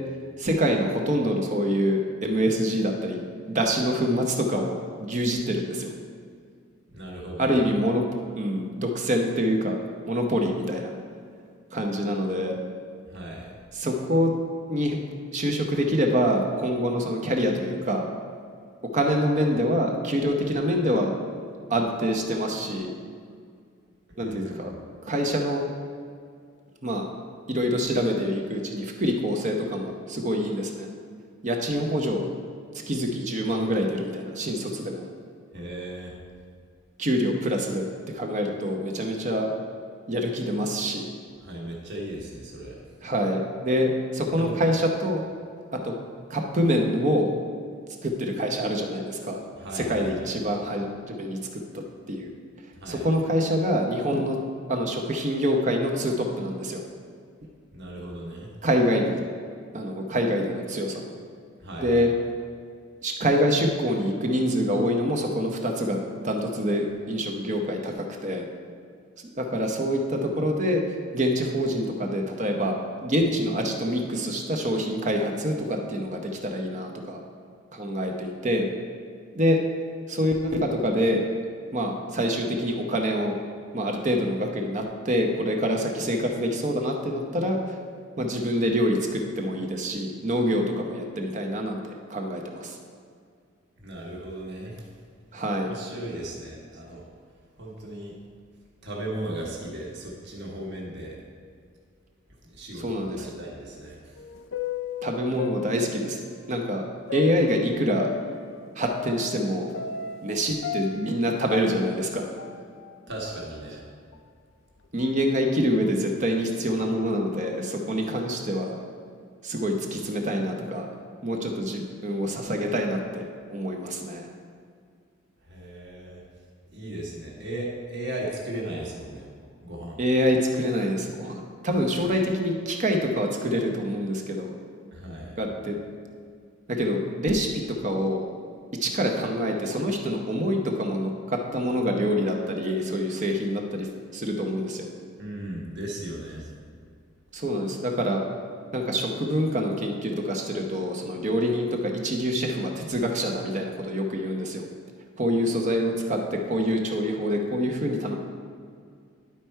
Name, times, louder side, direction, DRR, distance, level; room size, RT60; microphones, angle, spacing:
voice 1, 0.4-4.7 5.0-5.9 7.4-8.0 8.4-9.8 10.1-10.9 11.7-12.6 13.7-14.3 14.7-15.0 15.3-18.0 18.9-21.1 21.7-22.9 24.2-24.7 25.1-25.7 26.8-27.0 27.5-30.9 31.4-32.3 32.9-35.0 37.0-37.9 38.1-39.5 40.1-41.1 43.0-45.2 45.7-45.9 46.3-47.3 48.0-49.4 49.7-52.3 52.9-54.4 54.7-56.8 58.6-59.2 59.7-61.1 61.8-62.1 63.0-68.5 69.4-70.8 71.1-72.8 73.0-77.2 77.7-78.7 79.3-79.6 80.1-81.2 81.7-83.4 83.7-87.8 88.2-92.8 95.3-95.7 102.7-103.3 105.0-106.2 106.5-106.8 107.1-108.1 108.8-109.7 110.2-112.3 114.9-118.8 119.4-120.9 121.2-124.3 130.0-134.5 135.4-135.8 136.7-138.2 138.8-143.9 144.1-144.9 147.3-148.2 148.7-154.7 155.2-158.2, equal, 35° right, 2 dB, 0.8 m, -26 dB
voice 2, 6.9-7.6 13.1-13.5 24.2-24.8 35.5-36.1 41.4-42.7 44.4-44.6 49.6-50.3 52.8-53.1 57.7-58.5 61.6-62.1 93.8-94.8 95.5-97.0 97.6-98.2 98.8-101.2 102.5-102.8 103.1-104.1 113.1-113.8 125.5-126.2 126.7-129.3 129.6-130.0 134.9-135.4 145.2-146.4, right 1 dB, 55° right, -2 dB, 1.3 m, -36 dB
sound 1, 104.2-106.3 107.1-110.3 110.6-113.0 113.3-113.4 114.1-114.2 115.0-115.2 115.8-115.9 116.8-117.1, left 7 dB, 70° left, 0.4 m, -35 dB
10.5 x 4.4 x 4.6 m, 2.2 s
head